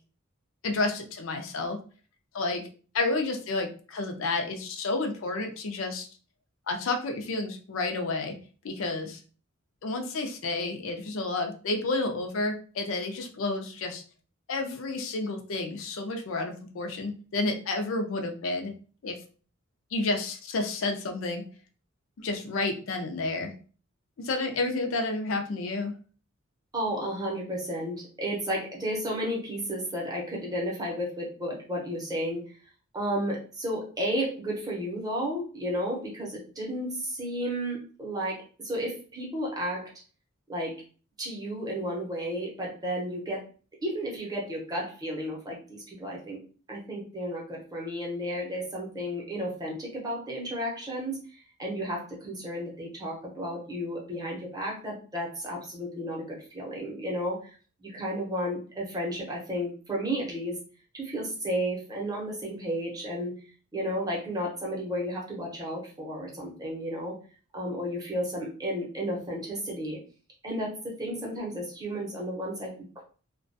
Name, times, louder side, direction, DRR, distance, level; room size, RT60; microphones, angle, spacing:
voice 1, 0.6-1.8 2.3-2.6 2.9-6.1 6.7-8.3 8.6-9.2 9.8-14.0 14.5-18.7 19.0-19.2 19.9-21.4 22.2-23.5 24.2-25.9, left 3 dB, 65° left, 4 dB, 0.4 m, -30 dB
voice 2, 26.7-32.5 32.9-39.9 40.5-40.8 41.2-43.4 43.8-46.4 46.7-57.4 57.8-60.6 60.9-63.3 63.7-67.2 67.5-70.0 70.4-73.0, equal, 20° right, -3 dB, 0.7 m, -33 dB
2.3 x 2.2 x 2.6 m, 0.39 s
head